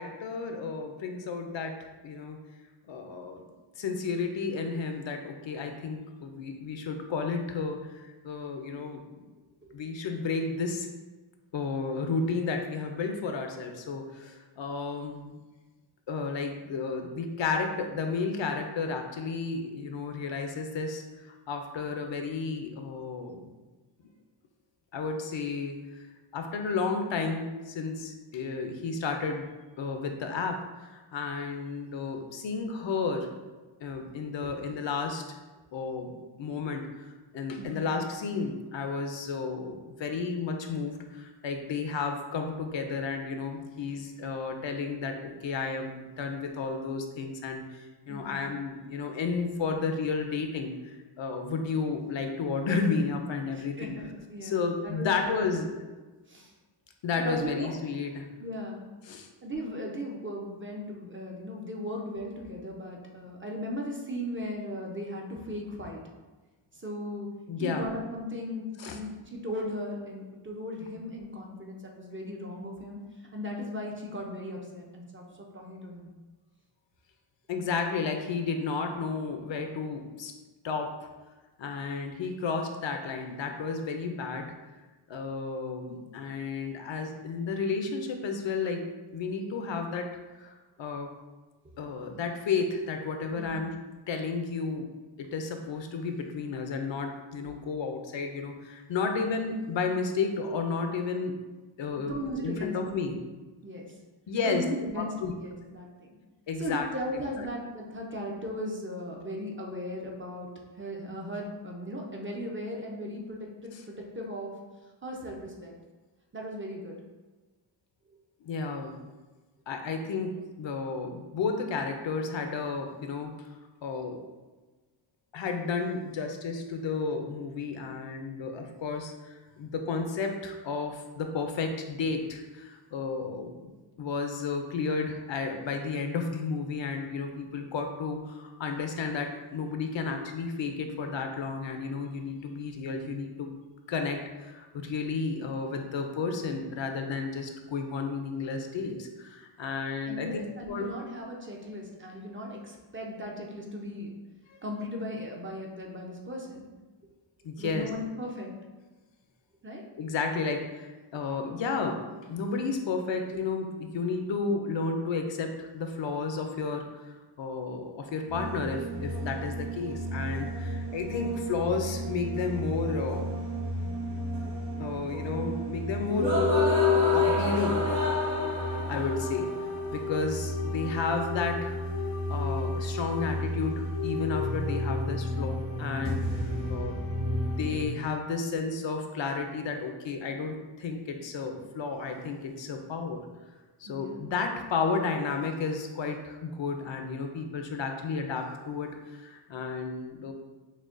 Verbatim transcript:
Actor uh, brings out that, you know, uh, sincerity in him, that okay, I think we, we should call it, uh, uh, you know, we should break this uh, routine that we have built for ourselves. So um, uh, like uh, the character, the male character actually, you know, realizes this after a very uh, I would say after a long time since uh, he started uh, with the app, and uh, seeing her uh, in the in the last uh, moment, in, in the last scene, I was uh, very much moved. Like they have come together, and you know he's uh, telling that okay, I am done with all those things, and you know I am, you know, in for the real dating. Uh, would you like to order me up and everything? Yeah, So that was that very was sweet. that was And you very know, sweet. yeah, they they wo- went to uh, you know they worked well together. But uh, I remember the scene where uh, they had to fake fight. So he brought up Yeah, something. He, she told her and told him in confidence that was very wrong of him, and that is why she got very upset and stopped stopped talking to him. exactly. Like he did not know where to stop, and he crossed that line. That was very bad. Um, and as in the relationship as well, like we need to have that uh, uh, that faith that whatever I'm telling you, it is supposed to be between us and not, you know, go outside. You know, not even by mistake or not even uh, Don't use it in front against of me. me. Yes. Don't use Yes, it not against me. to. Yes, that thing. So you're Exactly, telling us exactly. that, that her character was uh, very aware about her, uh, her um, you know, uh, very aware and very protective, protective of her self-respect. That was very good. Yeah, I, I think the both the characters had a, you know, uh, had done justice to the movie, and uh, of course the concept of the perfect date uh, was uh, cleared at, by the end of the movie, and you know people got to understand that nobody can actually fake it for that long, and you know you need to be real, you need to connect really uh, with the person rather than just going on meaningless dates. And And I yes, think and do for not have a checklist, and do not expect that checklist to be completed by uh, by by, by this person, because no yes. one is perfect, right? Exactly, like uh, yeah, nobody is perfect. You know, you need to learn to accept the flaws of your uh, of your partner if if that is the case. And I think flaws make them more uh, uh, you know make them more appealing, I would say, because they have that uh, strong attitude even after they have this flaw, and uh, they have this sense of clarity that okay, I don't think it's a flaw, I think it's a power. So Yeah. that power dynamic is quite good, and you know people should actually adapt to it. And uh,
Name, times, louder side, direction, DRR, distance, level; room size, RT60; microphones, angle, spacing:
voice 1, 0.0-1.8 2.0-2.4 2.9-3.4 3.8-7.8 8.0-9.2 9.7-10.9 11.5-15.3 16.1-23.5 24.9-26.1 26.3-29.5 29.8-33.3 33.8-35.4 35.7-36.1 36.4-37.1 37.3-53.9 54.4-55.9 57.0-58.3 59.1-59.3 67.5-67.9 68.8-69.0 77.5-80.3 80.6-81.1 81.6-84.5 85.1-88.9 89.1-90.1 90.4-90.5 90.8-91.1 91.8-93.8 94.1-94.9 95.2-101.4 101.8-103.2 104.3-104.6 105.0-105.3 106.5-106.9 113.7-113.8 118.4-119.0 119.7-123.3 123.8-124.2 125.3-133.5 134.0-143.5 143.9-150.3 150.7-150.9 154.5-154.6 157.4-157.9 160.0-173.3 174.8-176.4 177.1-177.8 178.9-179.5 179.9-181.8 182.3-186.9 187.4-193.3 193.8-200.3, left 4 dB, 65° left, 5 dB, 0.5 m, -32 dB
voice 2, 48.1-48.5 53.5-55.6 56.3-56.5 57.2-57.7 58.4-58.9 59.4-66.0 66.7-67.3 67.6-73.0 73.3-76.1 93.3-93.7 102.0-103.2 103.6-104.0 104.4-106.2 106.6-110.5 110.8-114.5 115.0-115.7 116.3-116.9 150.0-154.1 154.6-156.7 157.6-158.6 159.6-159.9 193.8-194.2, left 1 dB, 25° right, -1 dB, 0.5 m, -37 dB
sound 1, 168.3-187.9, left 2 dB, 65° right, 1.5 m, -30 dB
6.1 x 2.2 x 2.5 m, 1.2 s
wide cardioid pair, 120°, 48 cm